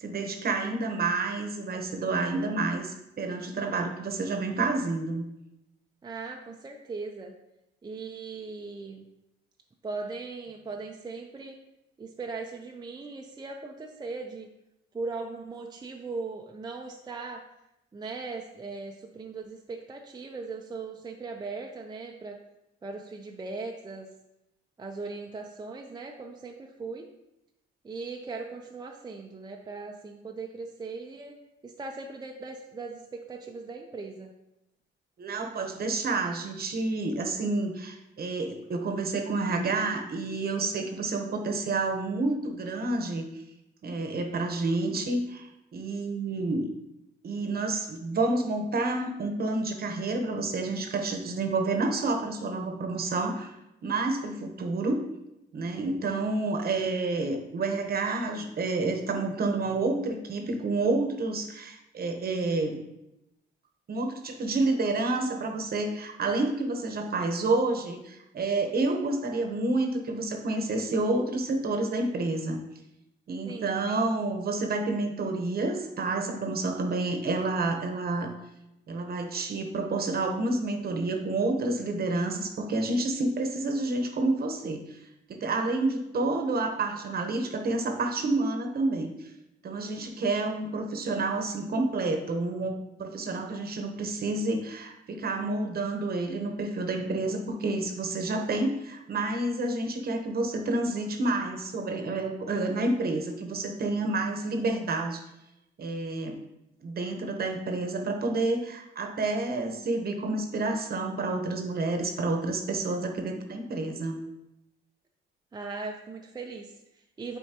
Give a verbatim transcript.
se dedicar ainda mais e vai se doar ainda mais perante o trabalho que você já vem fazendo. Ah, com certeza. E podem podem sempre esperar isso de mim e se acontecer de por algum motivo não estar, né, é, suprindo as expectativas, eu sou sempre aberta, né, pra, para os feedbacks, as, as orientações, né, como sempre fui. E quero continuar sendo, né, para assim poder crescer e estar sempre dentro das, das expectativas da empresa. Não, pode deixar. A gente, assim, eh, eu conversei com o R H e eu sei que você é um potencial muito grande eh, para a gente e, e nós vamos montar um plano de carreira para você. A gente quer te desenvolver não só para a sua nova promoção, mas para o futuro, né? Então, eh, o R H está montando uma outra equipe com outros. eh, eh, um outro tipo de liderança para você, além do que você já faz hoje, é, eu gostaria muito que você conhecesse outros setores da empresa. Sim. Então, você vai ter mentorias, tá? Essa promoção também, ela, ela, ela vai te proporcionar algumas mentorias com outras lideranças, porque a gente, sim, precisa de gente como você. Porque, além de toda a parte analítica, tem essa parte humana também. Então, a gente quer um profissional, assim, completo, um profissional que a gente não precise ficar moldando ele no perfil da empresa, porque isso você já tem, mas a gente quer que você transite mais sobre, eh, na empresa, que você tenha mais liberdade eh, dentro da empresa para poder até servir como inspiração para outras mulheres, para outras pessoas aqui dentro da empresa. Ah, eu fico muito feliz. E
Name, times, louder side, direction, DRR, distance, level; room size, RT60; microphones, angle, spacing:
voice 1, 0.0-5.2 35.2-43.3 43.8-46.7 47.2-53.5 53.8-55.0 55.5-62.8 63.9-72.6 73.3-78.3 78.9-85.0 85.3-89.3 89.6-105.2 105.8-106.4 106.8-114.2, right 2 dB, 50° right, 4 dB, 1.0 m, -29 dB
voice 2, 6.0-7.3 7.8-9.0 9.8-11.6 12.0-14.5 14.9-17.5 17.9-22.4 22.8-24.1 24.8-27.1 27.8-31.4 31.6-34.3 73.5-73.8 115.5-117.4, right 4 dB, 20° right, 1 dB, 0.5 m, -39 dB
8.1 x 4.4 x 2.9 m, 0.90 s
cardioid pair, 90°, 20 cm